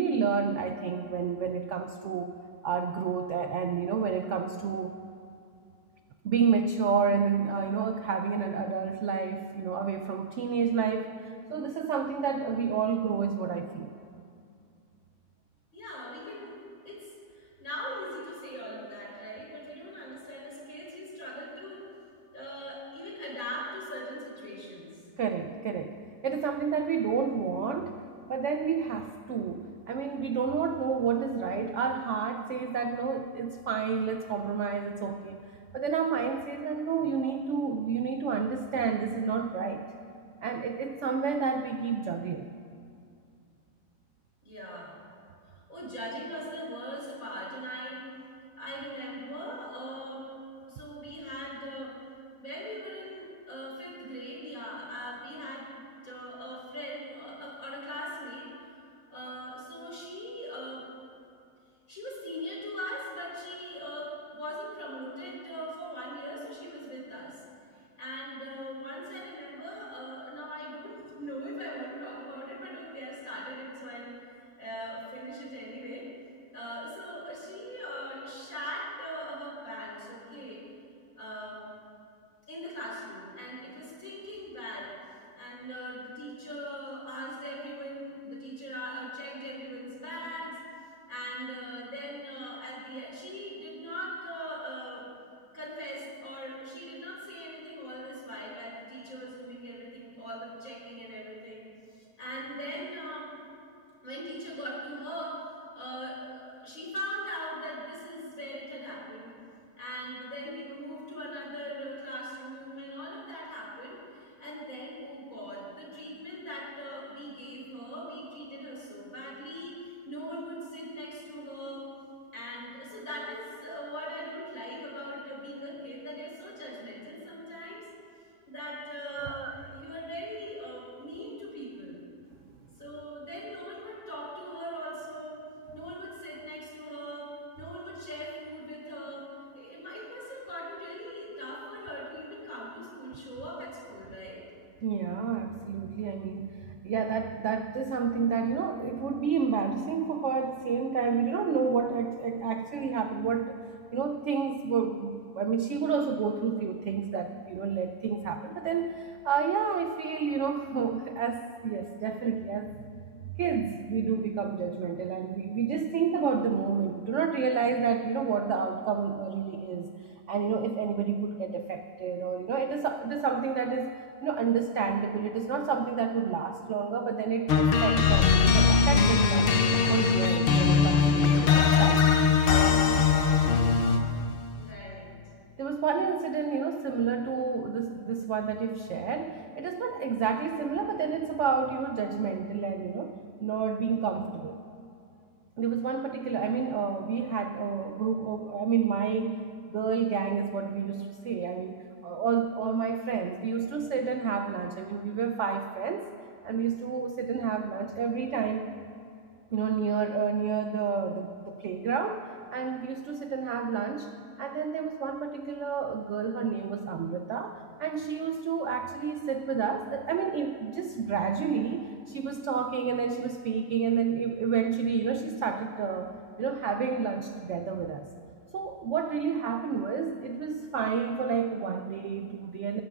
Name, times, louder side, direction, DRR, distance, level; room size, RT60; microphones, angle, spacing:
voice 1, 0.0-2.4 2.6-5.0 6.2-13.9 25.2-26.0 26.2-28.0 28.3-35.5 35.7-39.9 40.4-42.5 129.1-129.7 144.8-153.6 153.9-162.8 163.3-179.5 179.9-182.2 185.6-194.6 195.6-199.4 199.7-206.1 206.4-208.7 209.5-212.3 212.5-228.1 228.5-232.8, right 6 dB, 70° right, 7 dB, 0.7 m, -30 dB
voice 2, 15.7-16.5 16.8-21.8 22.3-24.9 44.4-45.0 45.5-48.0 48.6-50.2 50.7-52.0 52.4-55.7 56.0-60.8 61.9-67.3 68.0-74.1 74.6-76.0 76.5-80.6 81.2-81.6 82.5-84.9 85.4-90.6 91.1-95.0 95.5-101.7 101.9-103.3 104.0-109.3 109.8-121.9 122.3-127.8 128.5-132.0 132.8-135.4 135.7-137.3 137.6-139.3 139.5-144.4 184.6-185.1, equal, 55° left, -5 dB, 4.2 m, -40 dB
sound 1, 177.5-184.2, left 5 dB, 90° left, 0.4 m, -21 dB
20.0 x 13.5 x 2.4 m, 2.5 s
omnidirectional pair, 1.7 m